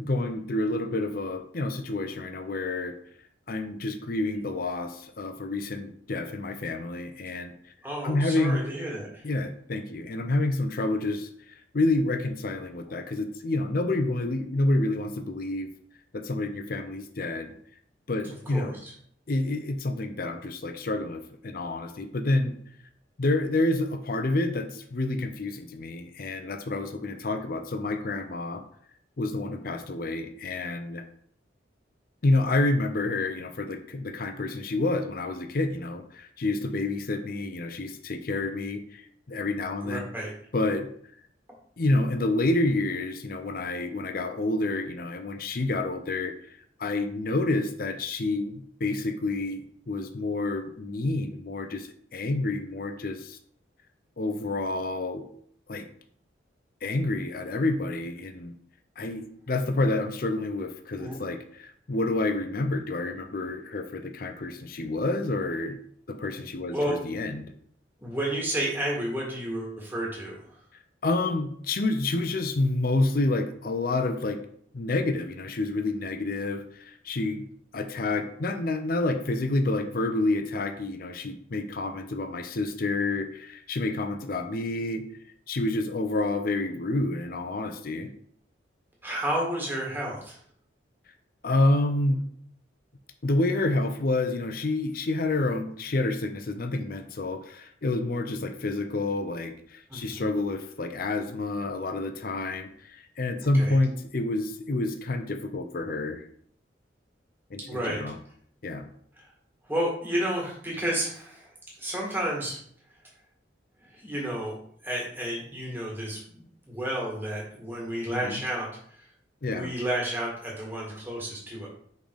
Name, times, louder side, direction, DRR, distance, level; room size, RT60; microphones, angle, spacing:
voice 1, 0.0-2.9 3.5-7.5 8.0-8.6 9.2-15.7 16.1-17.5 18.1-18.8 19.3-22.5 23.2-28.6 29.2-31.0 32.2-39.0 39.3-40.1 40.5-40.9 41.8-46.3 46.8-53.4 54.2-55.3 55.7-55.9 56.8-58.5 59.0-65.8 66.1-67.5 71.0-74.4 74.7-77.4 77.7-85.0 85.5-88.1 91.4-92.2 93.2-106.3 107.5-108.2 108.6-108.9 118.1-118.4 119.4-119.7, left 2 dB, 50° left, 7 dB, 0.6 m, -28 dB
voice 2, 7.8-9.2 18.5-18.9 39.8-40.3 61.0-61.2 66.7-67.0 68.0-70.6 89.0-90.4 99.9-100.3 103.4-103.8 107.7-108.0 109.1-109.3 109.7-111.5 111.8-112.6 113.8-114.6 114.8-119.1 119.5-121.7, right 1 dB, 10° right, -4 dB, 1.8 m, -31 dB
5.2 x 3.8 x 5.1 m, 0.63 s
head